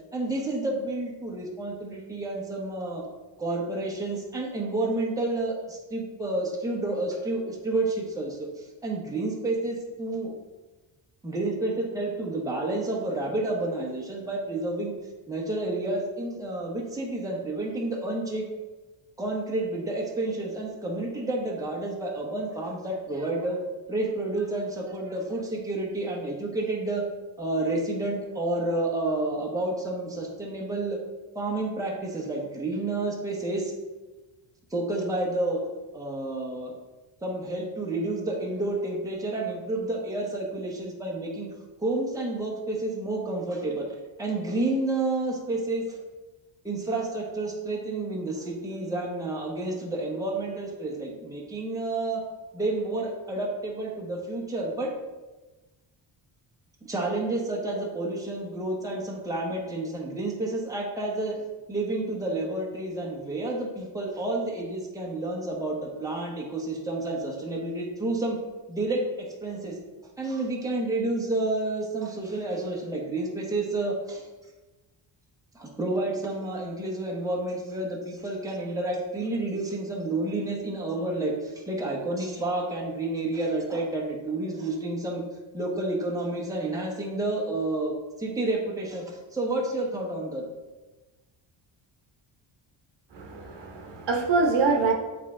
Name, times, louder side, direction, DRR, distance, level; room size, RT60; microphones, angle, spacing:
voice 1, 0.1-3.0 3.4-10.3 11.2-14.9 15.3-18.5 19.2-23.6 23.9-27.0 27.4-31.0 31.3-33.7 34.7-35.6 35.9-36.7 37.2-41.5 41.8-43.9 44.2-46.0 46.6-52.2 52.5-54.9 56.8-61.4 61.7-68.4 68.7-69.8 70.2-74.2 75.5-85.2 85.5-90.5, right 2 dB, 5° right, -2 dB, 1.1 m, -30 dB
voice 2, 93.1-94.9, right 4 dB, 60° right, 2 dB, 1.1 m, -24 dB
8.2 x 3.8 x 3.8 m, 1.2 s
cardioid pair, 120°, 49 cm